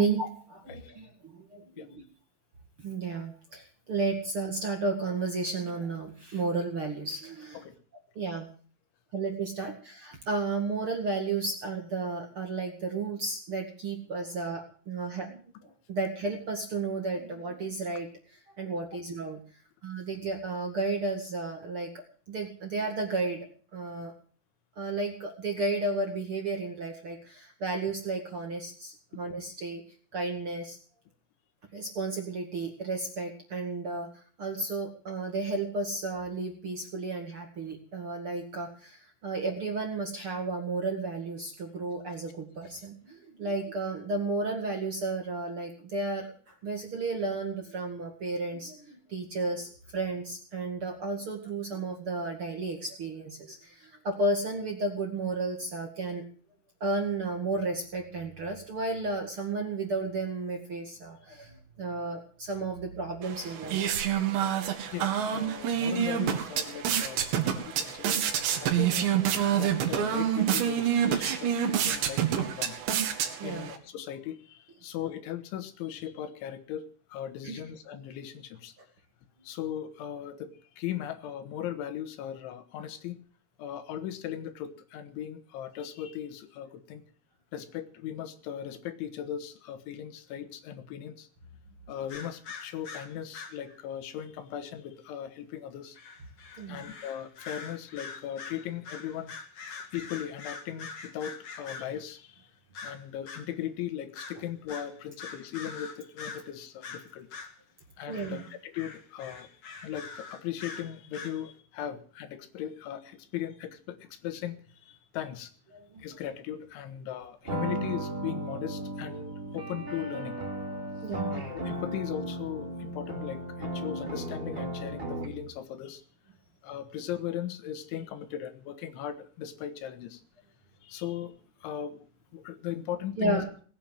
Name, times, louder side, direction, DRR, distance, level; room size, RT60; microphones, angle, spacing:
voice 1, 0.0-2.0 2.8-7.7 8.2-8.5 9.1-18.1 18.6-19.4 19.8-21.9 22.3-23.5 23.7-24.1 24.8-29.8 30.1-30.8 31.7-34.1 34.4-46.3 46.6-56.2 56.8-63.9 68.8-69.0 73.4-73.7 77.4-77.6 96.6-96.8 108.1-108.4 115.7-116.0 121.0-121.4 133.2-133.5, right 3 dB, 40° right, 3 dB, 2.1 m, -33 dB
sound 1, 63.2-73.8, right 9 dB, 75° right, 4.0 m, -28 dB
voice 2, 64.9-69.0 69.5-72.8 73.4-76.8 77.1-78.7 79.4-83.2 83.6-87.0 87.5-91.3 91.9-96.0 96.7-99.4 99.9-102.5 102.8-107.3 108.0-109.5 109.8-114.6 114.8-115.5 116.0-120.4 121.5-126.0 126.6-130.2 130.8-132.1 132.3-133.5, left 10 dB, 85° left, 10 dB, 3.9 m, -38 dB
sound 2, 92.1-93.6 95.9-102.0 102.7-103.5 104.1-104.4 104.7-106.5 106.8-107.6 108.1-111.4, left 5 dB, 45° left, 2.2 m, -43 dB
sound 3, 117.4-125.5, right 1 dB, 15° right, 2.7 m, -35 dB
20.0 x 9.2 x 7.7 m, 0.43 s
omnidirectional pair, 5.3 m